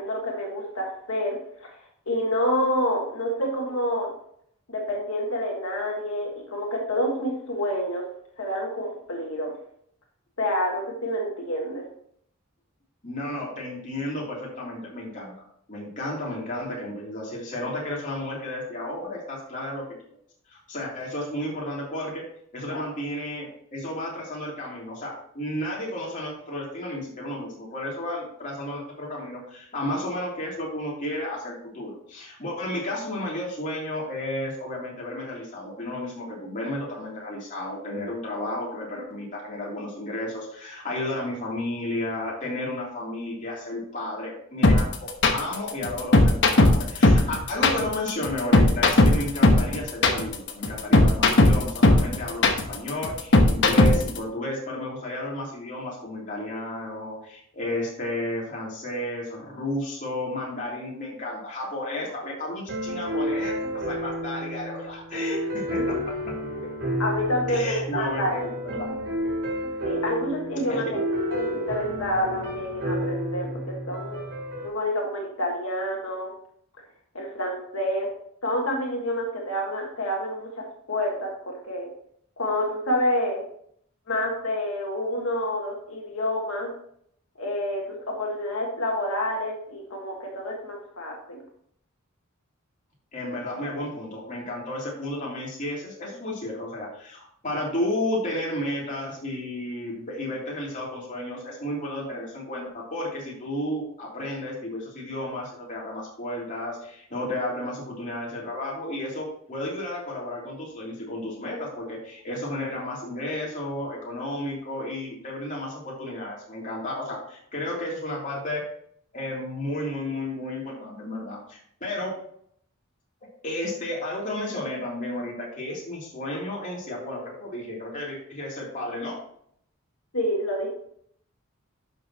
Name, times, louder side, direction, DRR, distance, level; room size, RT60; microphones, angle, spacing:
voice 1, 0.0-1.7 2.1-4.1 4.7-8.1 8.4-9.5 10.4-11.8 22.7-22.9 61.9-62.3 65.8-66.0 66.5-66.7 67.0-68.8 69.8-71.0 71.3-74.3 74.6-76.3 77.1-78.1 78.4-81.9 82.4-83.4 84.1-86.7 87.4-91.4 130.1-130.7, left 1 dB, 80° left, -1 dB, 1.7 m, -28 dB
voice 2, 13.0-15.3 15.7-20.2 20.5-22.2 22.5-66.0 67.5-69.1 70.7-71.0 93.1-118.6 119.1-122.1 123.4-129.2, left 1 dB, 35° left, -5 dB, 3.3 m, -32 dB
sound 1, 44.6-54.2, left 2 dB, 55° left, 1.1 m, -17 dB
sound 2, 62.7-74.7, equal, 75° right, 3.7 m, -30 dB
11.5 x 6.3 x 3.0 m, 0.67 s
head